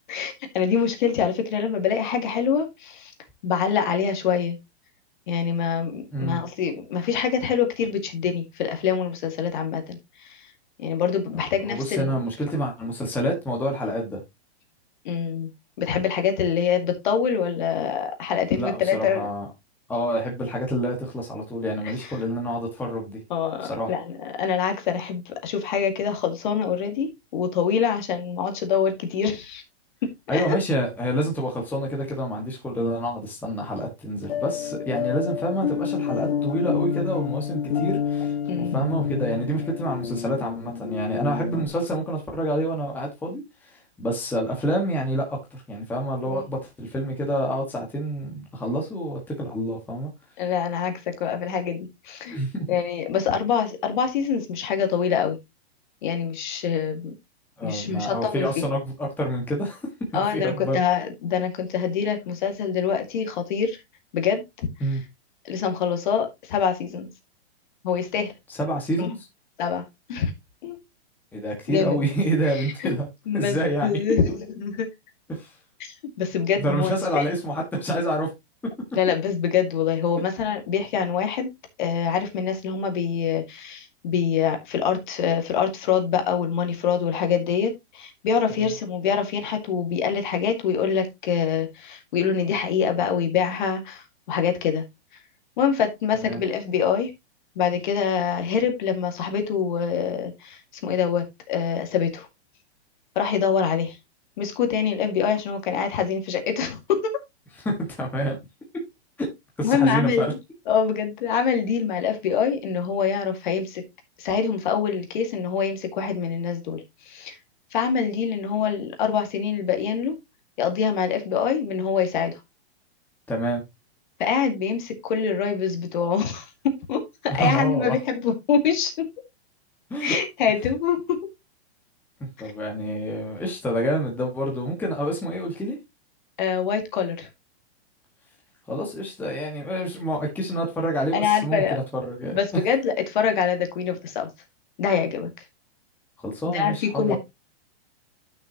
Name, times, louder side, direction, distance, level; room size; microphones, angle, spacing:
voice 1, 0.1-3.1 3.4-4.6 5.3-10.5 10.8-12.2 15.0-15.5 15.8-19.3 21.8-22.1 23.3-29.6 30.3-30.6 38.5-38.8 46.3-46.4 50.4-52.4 52.7-55.4 56.0-57.1 57.6-58.6 60.1-63.8 64.1-64.7 65.4-67.1 67.8-68.3 69.0-69.1 69.6-70.3 70.6-70.8 71.7-72.0 72.5-72.9 73.3-73.6 73.8-74.9 75.8-77.3 79.0-81.5 81.8-94.8 95.6-97.1 97.6-102.3 103.2-104.0 104.4-107.2 109.6-110.4 110.7-113.8 114.2-116.8 117.1-117.4 117.7-120.2 120.6-122.4 124.2-129.1 130.0-131.2 136.4-137.3 141.1-141.8 142.3-144.3 144.8-145.3 146.5-147.2, left 7 dB, 45° left, 2.1 m, -25 dB
voice 2, 6.1-6.4 11.3-14.2 18.5-19.5 19.9-23.2 23.6-24.0 30.3-50.1 52.3-52.6 57.6-59.8 60.1-60.8 64.8-65.0 68.6-69.3 71.3-73.1 73.3-73.9 75.3-75.5 76.6-78.3 88.6-88.7 96.2-96.4 107.6-108.4 109.6-110.3 123.3-123.6 127.3-127.9 129.9-130.2 132.4-135.8 138.7-142.4 146.2-147.2, right 1 dB, 5° left, 1.6 m, -27 dB
sound 1, 34.2-41.7, left 8 dB, 65° left, 1.7 m, -28 dB
11.0 x 6.3 x 2.9 m
hypercardioid pair, 165°, 32 cm